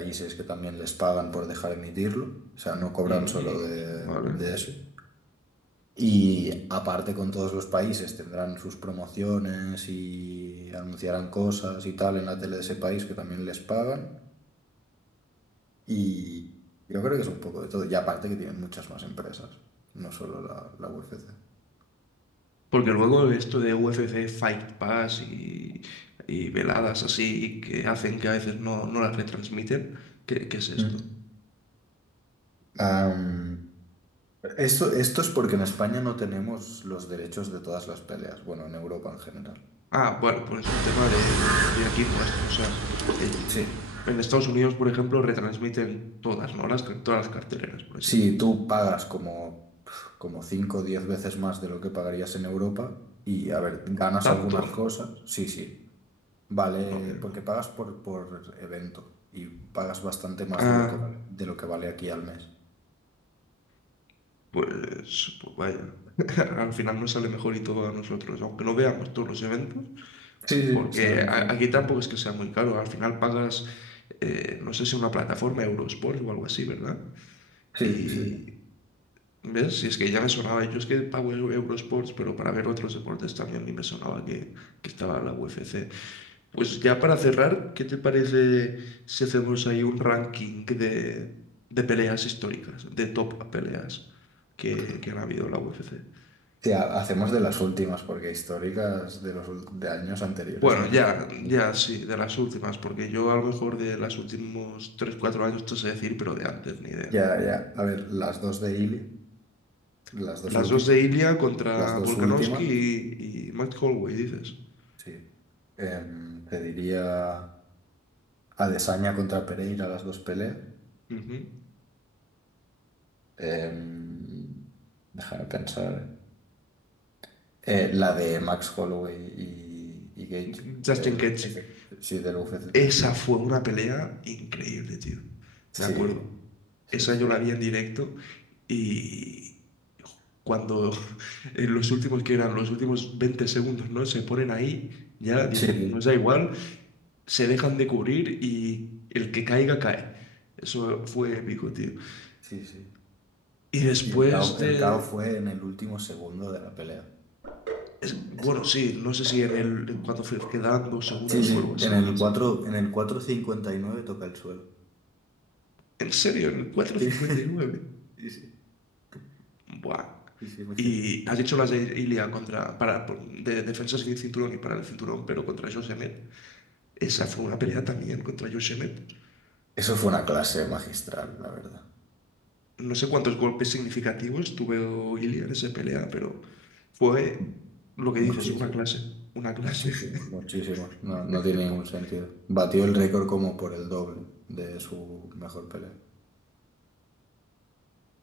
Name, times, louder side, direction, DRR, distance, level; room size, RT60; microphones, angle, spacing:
voice 1, 0.0-2.3 2.6-4.8 6.0-14.1 15.9-16.4 16.9-19.5 19.9-21.2 30.8-31.0 32.7-33.6 34.4-39.6 43.5-43.7 48.0-49.5 49.9-52.9 53.3-55.7 56.5-59.0 59.3-61.0 61.3-62.5 70.4-71.8 77.7-78.5 96.6-100.9 101.4-101.5 107.1-109.1 110.1-110.9 111.8-112.7 115.1-115.2 115.8-117.5 118.6-120.6 123.4-124.6 125.1-126.1 127.6-130.7 130.9-131.2 132.0-133.1 135.7-136.2 137.0-137.1 145.5-146.0 152.4-152.9 154.0-157.0 158.4-158.5 161.3-164.6 167.0-167.6 168.2-168.4 169.1-169.2 170.4-170.9 179.8-181.8 187.4-187.5 188.0-188.8 189.6-195.9, right 1 dB, 15° right, 7 dB, 0.7 m, -29 dB
voice 2, 3.1-3.5 4.0-4.4 22.7-29.8 30.3-30.8 39.9-43.7 44.1-46.0 46.2-48.1 54.2-54.7 57.1-57.2 60.6-60.9 64.5-65.3 65.6-65.9 66.3-70.3 70.7-77.0 77.8-78.3 79.4-91.3 91.7-93.2 93.5-94.0 94.6-96.0 100.6-107.1 110.5-114.5 121.1-121.5 130.5-131.5 132.4-132.5 132.7-135.2 135.8-136.2 136.9-138.4 138.7-139.4 140.0-140.1 140.5-144.8 145.2-146.8 147.3-148.8 149.1-150.0 150.6-152.3 153.7-155.0 158.0-161.9 166.0-167.7 169.7-170.0 170.8-176.6 177.0-178.9 182.8-186.3 187.0-187.3 188.0-189.0 189.4-190.2, left 3 dB, 65° left, 9 dB, 0.8 m, -27 dB
sound 1, 40.6-44.5, right 3 dB, 75° right, 0.8 m, -27 dB
sound 2, 157.4-157.9 158.1-158.7 159.0-159.7 159.9-160.5 160.8-161.5 161.8-162.0 162.2-162.3 162.7-162.8, right 4 dB, 55° right, 1.5 m, -35 dB
7.5 x 5.0 x 6.9 m, 0.75 s
head